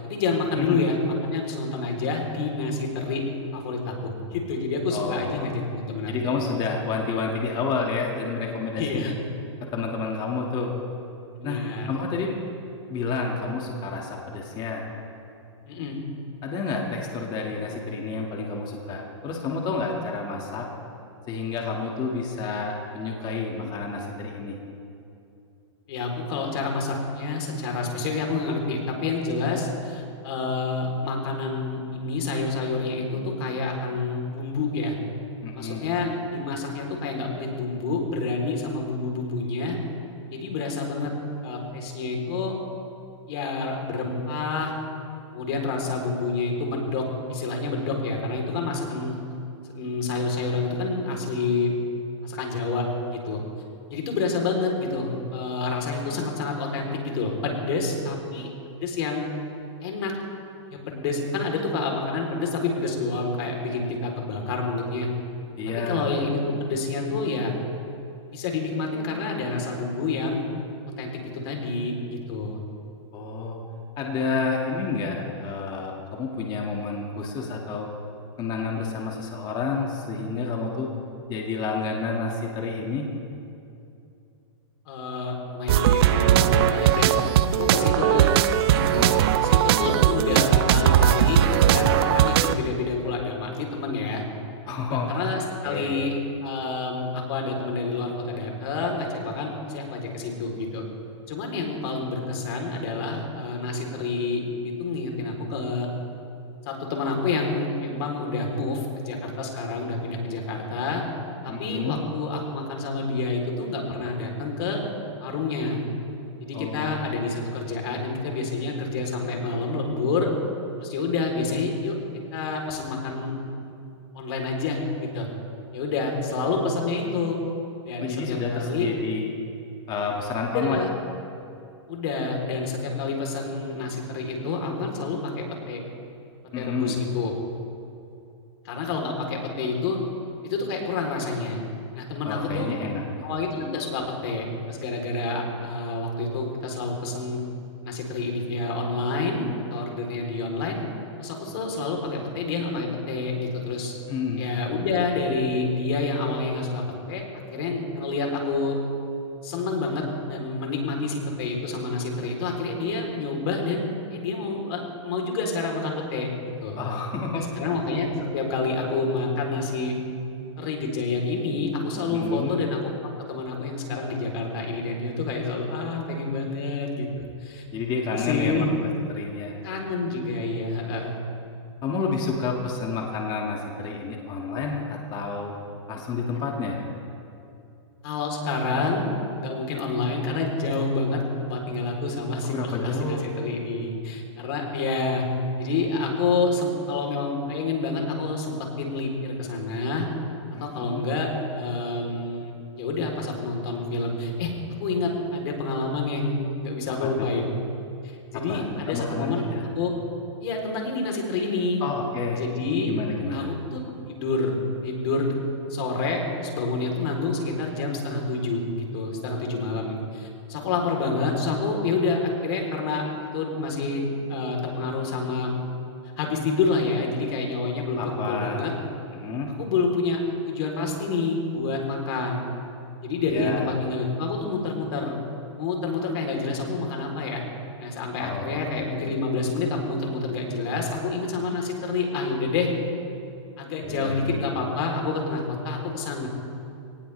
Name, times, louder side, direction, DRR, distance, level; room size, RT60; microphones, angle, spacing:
voice 1, 0.0-3.2 3.5-6.3 8.7-9.1 11.4-12.0 15.7-16.0 25.9-35.0 35.6-39.8 40.3-41.1 41.4-42.5 43.3-44.7 45.3-49.1 49.7-51.7 52.2-53.4 53.9-59.2 59.8-60.1 60.7-65.1 65.7-67.5 68.3-70.4 71.0-71.2 71.4-72.6 84.9-87.1 87.5-88.4 88.9-94.2 94.8-100.8 101.3-105.9 106.7-111.0 111.4-114.8 115.2-115.8 116.4-120.3 120.8-122.0 122.3-123.4 124.1-125.3 125.7-127.4 127.9-128.8 130.4-130.9 131.9-135.8 136.6-137.3 138.6-140.0 140.4-141.6 142.0-142.8 143.2-147.4 147.8-150.8 151.2-153.9 154.4-157.2 157.5-158.8 159.4-166.3 166.6-166.8 167.3-170.0 170.6-172.8 173.3-177.6 178.1-178.7 179.6-181.2 188.0-189.1 189.4-195.2 195.6-200.1 200.6-201.3 201.5-204.5 204.8-207.5 208.3-209.4 209.8-209.9 210.4-211.8 212.4-212.9 213.3-215.3 215.7-225.5 226.2-228.7 229.6-232.5 233.0-235.2 235.6-237.4 237.8-242.7 243.6-246.3, left 3 dB, 55° left, 1 dB, 3.8 m, -28 dB
voice 2, 4.9-5.6 6.1-9.0 9.6-10.8 11.4-12.4 12.9-14.8 16.4-20.7 21.3-24.6 35.4-35.9 65.6-66.1 73.1-73.6 74.0-77.9 78.4-80.9 81.3-83.1 87.8-88.2 88.8-89.1 94.7-95.1 95.6-96.0 111.5-112.0 116.5-117.1 128.0-129.3 129.9-130.8 136.5-137.0 142.2-143.3 154.1-154.4 166.8-167.6 172.1-172.6 177.7-178.7 179.1-179.6 181.8-185.5 185.9-186.8 192.4-193.2 200.5-201.1 207.0-207.3 208.3-209.6 211.8-212.4 212.9-213.5 228.0-228.6 229.1-229.5 233.3-233.7 238.2-238.6 243.8-244.5, left 4 dB, 30° left, 0 dB, 2.2 m, -30 dB
sound 1, 85.7-92.5, right 11 dB, 55° right, 0.6 m, -19 dB
23.0 x 18.5 x 3.5 m, 2.7 s
hypercardioid pair, 145°, 16 cm